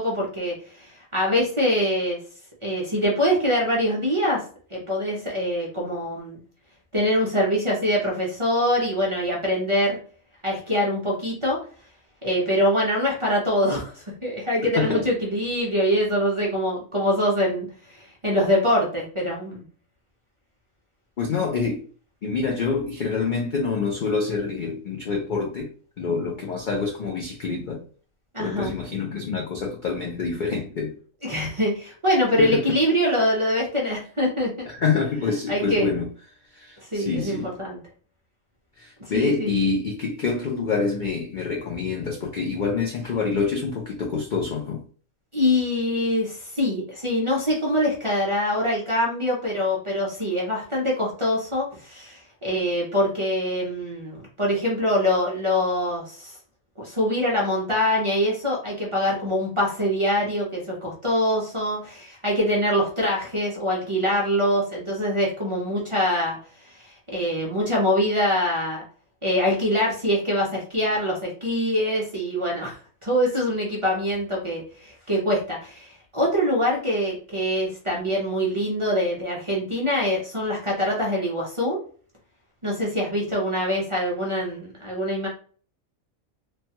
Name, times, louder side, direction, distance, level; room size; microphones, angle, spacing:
voice 1, 0.0-2.2 2.6-4.4 4.7-6.4 6.9-10.0 10.4-11.6 12.2-19.6 28.3-28.7 31.2-34.7 35.5-35.9 36.8-37.8 39.1-39.5 45.3-56.4 56.8-68.8 69.2-81.8 82.6-85.3, equal, 30° right, 0.6 m, -24 dB
voice 2, 21.2-21.8 22.2-25.7 26.0-27.8 28.4-30.9 32.4-32.6 34.7-36.1 36.5-37.5 38.8-44.8, left 4 dB, 65° left, 0.4 m, -26 dB
3.2 x 2.1 x 2.8 m
omnidirectional pair, 1.4 m